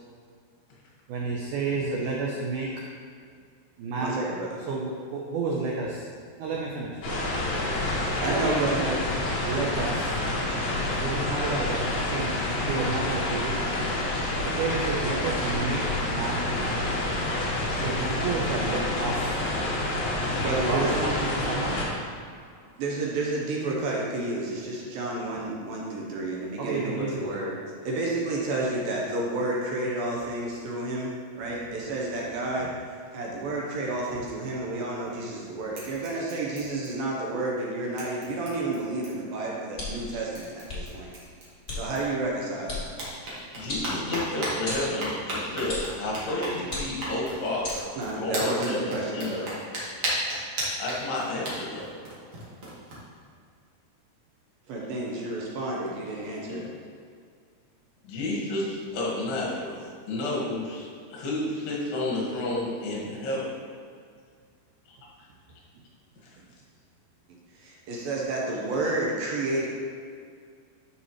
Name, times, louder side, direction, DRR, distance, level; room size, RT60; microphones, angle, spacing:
voice 1, 1.1-2.7 3.8-4.2 4.7-6.1 6.4-7.3 8.3-10.2 11.0-11.8 12.1-12.4 12.7-13.8 14.5-17.1 17.8-19.4 20.5-21.8 26.6-27.5, right 4 dB, 85° right, -3 dB, 1.8 m, -31 dB
voice 2, 4.0-4.6 8.2-8.7 17.8-17.9 19.3-19.8 20.4-21.2 22.8-27.5 27.8-32.7 33.1-41.1 41.7-42.9 48.0-49.5 54.7-56.7 67.5-69.7, right 2 dB, 70° right, -3 dB, 2.5 m, -30 dB
sound 1, 7.0-21.9, left 2 dB, 55° left, 2.2 m, -28 dB
sound 2, 34.9-35.4 35.7-37.3 37.6-37.7 38.0-39.4 40.0-40.1 40.4-42.5 42.9-53.0, right 1 dB, 45° right, 2.1 m, -36 dB
sound 3, 39.7-40.1 40.7-40.8 41.7-41.8 42.7-42.8 43.7-44.3 44.6-44.9 45.7-45.9 46.6-47.1 47.6-47.8, left 2 dB, 35° left, 0.8 m, -34 dB
voice 3, 43.5-49.5 50.8-51.9 56.5-56.6 58.0-59.8 60.1-63.5 64.9-65.0, left 2 dB, 75° left, -5 dB, 3.7 m, -31 dB
11.5 x 5.5 x 3.1 m, 2.1 s
omnidirectional pair, 4.7 m